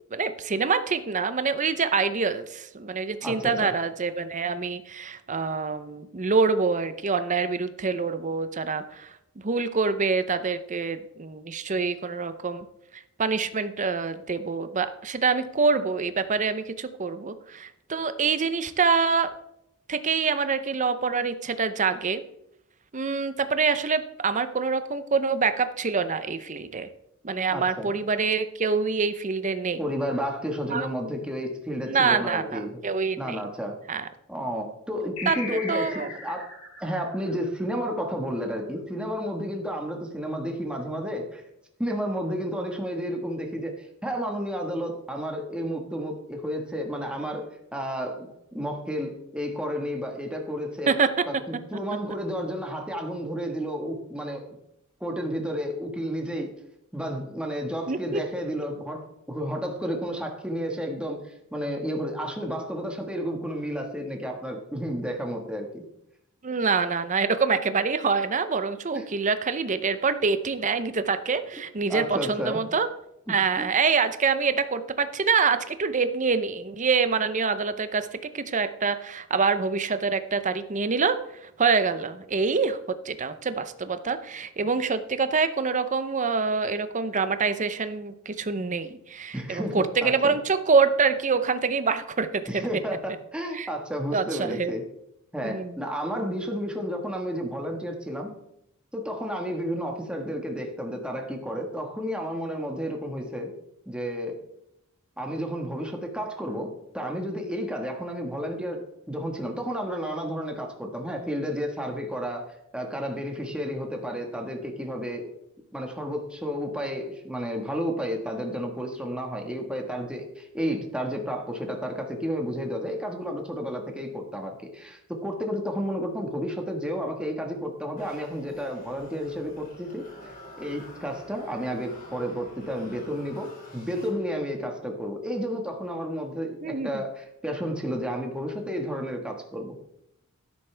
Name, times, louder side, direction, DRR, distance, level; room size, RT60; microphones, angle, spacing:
voice 1, 0.1-9.2 9.4-12.7 12.9-19.3 19.9-22.2 22.9-26.9 27.2-29.8 30.7-30.9 31.8-33.4 33.9-34.1 35.3-36.1 50.9-51.1 57.9-58.2 66.4-72.9 73.3-92.6 93.5-93.7 94.1-94.7 95.4-95.8 136.6-137.0, right 5 dB, 35° right, 11 dB, 0.7 m, -26 dB
voice 2, 3.2-3.7 27.5-27.9 29.8-32.7 33.2-33.8 34.3-36.5 36.8-41.4 41.8-47.5 47.7-50.9 51.3-54.4 55.0-56.5 56.9-65.8 68.9-69.1 71.9-72.6 73.3-73.7 89.3-90.4 92.5-94.8 95.3-98.3 98.9-103.5 103.9-104.4 105.2-115.3 115.7-130.1 130.6-139.8, equal, 5° right, 2 dB, 1.5 m, -31 dB
sound 1, 35.2-38.2, left 4 dB, 85° left, 5.1 m, -39 dB
sound 2, 128.0-134.6, left 1 dB, 40° left, 4.2 m, -47 dB
12.0 x 10.5 x 3.4 m, 0.80 s
head